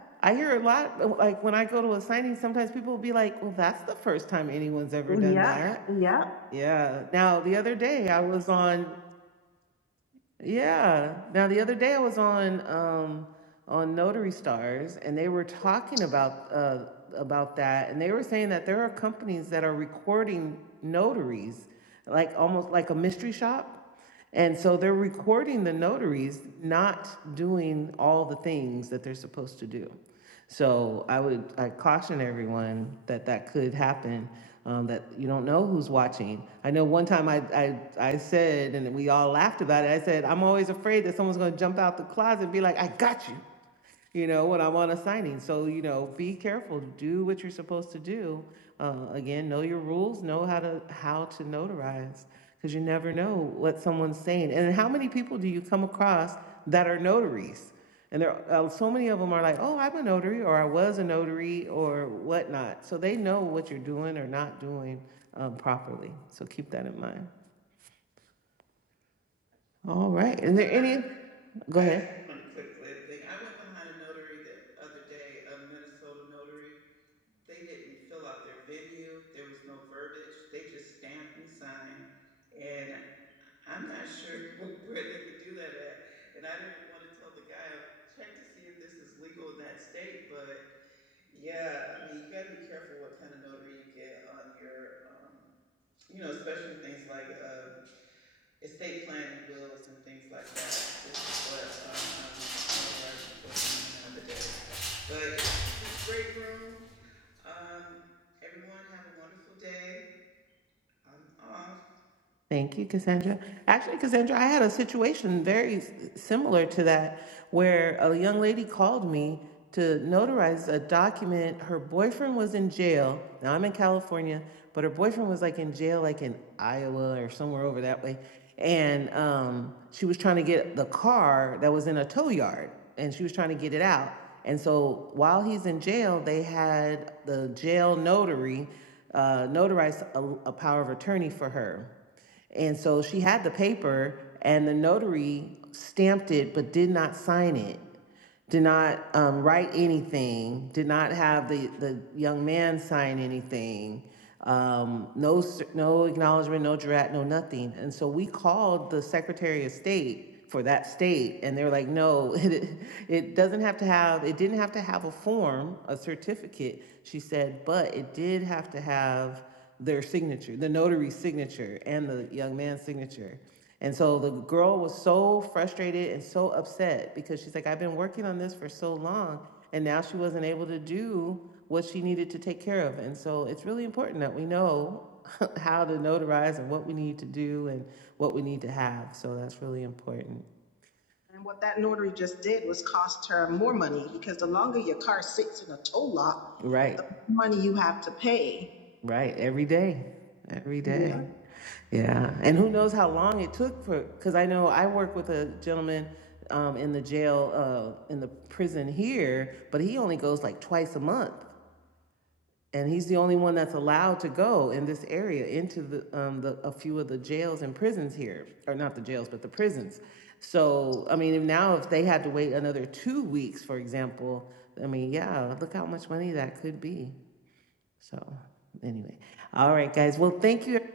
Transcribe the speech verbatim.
I hear a lot, like when I go to a signing, sometimes people will be like, well, that's the first time anyone's ever done yeah, that. Yeah. Yeah. Now, the other day I was on, yeah. Now, the other day I was on, um, on Notary Stars, and they were talking about, uh, about that. And they were saying that there are companies that are recording notaries, like almost like a mystery shop. And so they're recording the notaries not doing all the things that they're supposed to do. So I would I caution everyone that that could happen, um, that you don't know who's watching. I know one time I, I, I said, and we all laughed about it, I said, I'm always afraid that someone's going to jump out the closet and be like, I got you, you know, when I'm on a signing. So, you know, be careful, do what you're supposed to do. Uh, again, know your rules, know how to how to notarize, because you never know what someone's saying. And how many people do you come across that are notaries? And there, uh, so many of them are like, oh, I'm a notary, or I was a notary, or whatnot. So they know what you're doing or not doing um, properly. So keep that in mind. All right. Is there any? Go ahead. One quick thing. I went behind a notary the other day, a Minnesota notary. They didn't fill out their video. There was no verbiage. They just stamped and signed. And I'm not sure where they could do that at. And I didn't want to tell the guy, check to see if this is legal in that state. But yeah, I mean, you got to be careful what kind of notary you get on your, um, you know, especially things like uh, estate planning, wills, and things like that. This is what um, I was notarizing for the other day. But it's a great room. Um, everyone have a wonderful day. I'm off. Thank you, Cassandra. Actually, Cassandra, I had a situation very similar to that where a young lady called me to notarize a document. Her boyfriend was in jail. Now, I'm in California, but her boyfriend was like in jail, like in Iowa or somewhere over that way. And um, she was trying to get the car that was in a tow yard, and she was trying to get it out. And so while he's in jail, they had the jail notary uh, notarize a, a power of attorney for her. And so she had the paper, and the notary stamped it but did not sign it, did not um, write anything, did not have the, the young man sign anything, um, no no acknowledgement, no jurat, no nothing. And so we called the Secretary of State for that state, and they were like, no, it, it doesn't have to have, it didn't have to have a form, a certificate, she said, but it did have to have their signature, the notary's signature and the young man's signature. And so the girl was so frustrated and so upset because she's like, I've been working on this for so long, and now she wasn't able to do what she needed to take care of. And so it's really important that we know how to notarize and what we need to do and what we need to have. So that's really important. And what that notary just did was cost her more money, because the longer your car sits in a tow lot, right, the more money you have to pay. Right, every day, every day. Yeah, yeah. And who knows how long it took for, because I know I work with a gentleman um, in the jail, uh, in the prison here, but he only goes like twice a month. And he's the only one that's allowed to go in this area into the, um, the a few of the jails and prisons here, or not the jails, but the prisons. So, I mean, now if they had to wait another two weeks, for example, I mean, yeah, look how much money that could be. So, anyway. All right, guys. Well, thank you.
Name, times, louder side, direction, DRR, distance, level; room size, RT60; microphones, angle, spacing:
voice 1, 0.2-5.8 6.5-8.8 10.4-13.3 13.7-20.6 20.8-21.6 22.1-23.6 24.3-29.9 30.5-34.3 34.7-43.4 44.1-48.4 48.8-52.2 52.6-56.3 56.7-57.6 58.1-65.0 65.4-66.2 66.6-67.3 69.8-71.0 71.5-72.0 112.5-119.5 119.7-124.4 124.7-128.2 128.6-132.7 133.0-134.1 134.4-138.7 139.1-141.9 142.5-144.1 144.4-147.8 148.5-154.0 154.4-160.2 160.5-166.7 167.1-169.4 169.8-173.4 173.8-179.4 179.7-181.4 181.7-185.0 185.2-187.8 188.2-190.4 196.6-197.0 199.0-200.0 200.5-201.3 201.5-206.1 206.5-209.5 209.7-211.3 212.7-219.9 220.4-224.4 224.8-227.1 228.1-228.4 228.8-230.8, right 5 dB, 55° right, 16 dB, 0.4 m, -27 dB
voice 2, 5.1-5.6 5.9-6.3 191.3-196.4 197.3-198.7 200.8-201.2, left 5 dB, 90° left, 14 dB, 0.4 m, -27 dB
voice 3, 72.3-76.7 77.5-82.0 82.5-83.0 83.6-87.8 88.1-95.5 96.1-108.0 108.4-110.0 111.0-111.8, right 1 dB, 30° right, -7 dB, 3.7 m, -45 dB
sound 1, 100.4-107.0, right 1 dB, ahead, 2.6 m, -37 dB
sound 2, 201.3-210.7 211.0-211.1 211.4-211.9, left 2 dB, 80° right, 2.7 m, -54 dB
16.5 x 7.6 x 4.6 m, 1.5 s
head